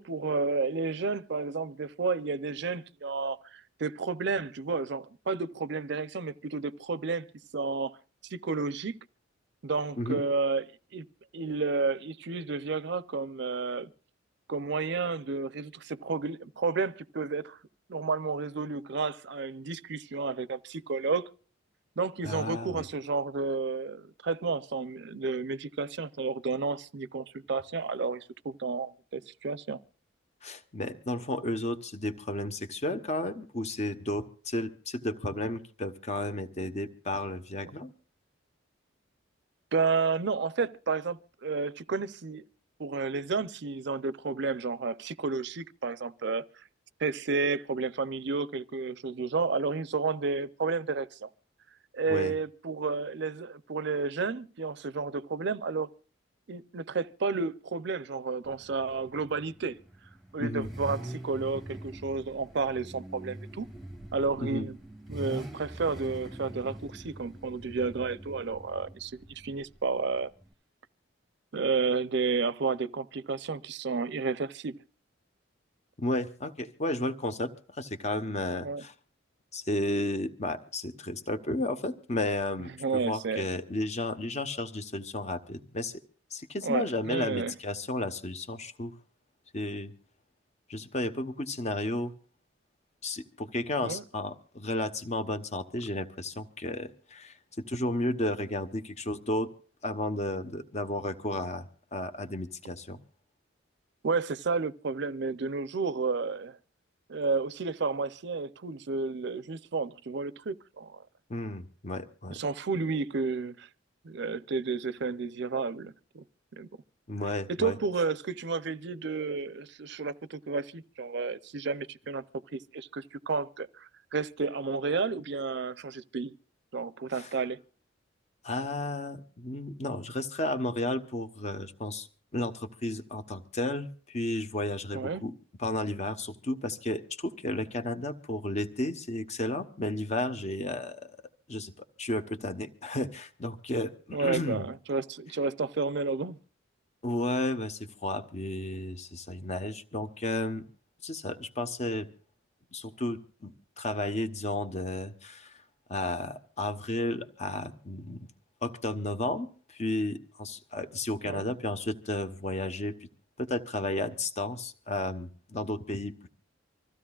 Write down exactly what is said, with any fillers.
pour euh, les jeunes, par exemple, des fois, il y a des jeunes qui ont des problèmes, tu vois, genre, pas de problèmes d'érection, mais plutôt des problèmes qui sont psychologiques. Donc, Mhm. euh, ils, ils, euh, ils utilisent le Viagra comme, euh, comme moyen de résoudre ces progr- problèmes qui peuvent être normalement résolus grâce à une discussion avec un psychologue. Donc, ils ont Ah recours à oui. ce genre de traitement sans de médication, sans ordonnance ni consultation. Alors, ils se trouvent dans cette situation. Mais dans le fond, eux autres, c'est des problèmes sexuels quand même? Ou c'est d'autres types, types de problèmes qui peuvent quand même être aidés par le Viagra? Ben non, en fait, par exemple, euh, tu connais si pour euh, les hommes, s'ils ont des problèmes genre euh, psychologiques, par exemple euh, stressés, problèmes familiaux, quelque chose du genre, alors ils auront des problèmes d'érection. Oui. Et pour euh, les pour les jeunes qui ont ce genre de problème, alors ils ne traitent pas le problème genre euh, dans sa globalité. Au lieu de Mhm. voir un psychologue, quelque chose, en parler de son problème et tout, alors ils Mhm. euh, préfèrent de faire des raccourcis comme prendre du Viagra et tout. Alors euh, ils, se- ils finissent par euh, euh, des, avoir des complications qui sont irréversibles. Ouais, ok. Ouais, je vois le concept. Ah, c'est quand même, euh, Ouais, c'est, bah, c'est triste un peu, en fait, mais euh, je peux ouais, voir c'est que les gens, les gens cherchent des solutions rapides. Mais c'est, c'est quasiment ouais, jamais la mais médication la solution, je trouve. C'est, je sais pas, il y a pas beaucoup de scénarios. C'est- Pour quelqu'un ouais, en, en relativement bonne santé, j'ai l'impression que c'est toujours mieux de regarder quelque chose d'autre avant de, de- d'avoir recours à, à, à des médications. ouais, c'est ça le problème. Mais de nos jours, euh, euh, aussi les pharmaciens et tout, ils veulent juste vendre. Tu vois le truc? Genre, Hmm, ouais, il ouais. s'en fout lui que euh, t'aies des effets indésirables. Tout. Mais bon. Ouais, Et toi, ouais. pour euh, ce que tu m'avais dit de sur la photographie, genre euh, si jamais tu fais une entreprise, est-ce que tu comptes rester à Montréal ou bien changer de pays, genre pour t'installer? Ah, hmm, non, je resterai à Montréal pour, euh, je pense, l'entreprise en tant que telle, puis je voyagerai Ouais, beaucoup pendant l'hiver, surtout parce que je trouve que le Canada pour l'été, c'est excellent, mais l'hiver, j'ai, euh, je sais pas, je suis un peu tanné. Donc, euh, ouais, ben tu restes tu restes enfermé là-bas. ouais, ben c'est froid, puis c'est ça, il neige. Donc, euh, c'est ça, je pensais surtout travailler, disons, de à avril à mm, octobre-novembre, puis en- à- ici au Ouais, Canada, puis ensuite euh, voyager, puis peut-être travailler à distance euh, dans d'autres pays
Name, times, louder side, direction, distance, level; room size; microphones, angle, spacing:
voice 1, 0.0-7.3 7.5-8.0 8.3-8.9 9.6-10.7 10.9-11.1 11.3-13.9 14.5-17.6 17.9-21.2 22.0-29.8 39.7-42.4 42.8-46.4 47.0-51.3 51.9-55.9 56.5-59.8 60.3-63.7 64.1-64.8 65.1-70.3 71.5-74.8 78.6-78.8 82.6-83.4 86.6-87.5 93.8-94.0 104.0-106.6 107.1-111.0 112.3-113.7 114.0-116.2 116.6-116.7 117.5-122.2 122.5-126.3 126.7-127.6 134.9-135.2 144.1-146.4 161.2-161.5, right 4 dB, 60° right, 0.6 m, -31 dB
voice 2, 22.2-22.9 30.4-37.9 52.1-52.3 60.4-60.7 64.4-64.7 76.0-77.5 77.8-78.9 79.5-85.9 86.3-88.9 89.5-89.9 90.7-92.1 93.0-99.5 99.8-101.7 101.9-103.0 111.3-112.4 117.1-117.8 127.1-127.3 128.4-132.1 132.3-135.3 135.6-141.2 141.5-141.7 142.0-144.7 147.0-150.6 151.0-152.1 152.7-155.6 155.9-158.3 158.6-163.1 163.4-166.3, left 1 dB, 35° left, 1.0 m, -33 dB
Car / Idling / Accelerating revving vroom, 58.4-70.5, right 1 dB, ahead, 1.1 m, -44 dB
25.5 x 15.0 x 2.4 m
head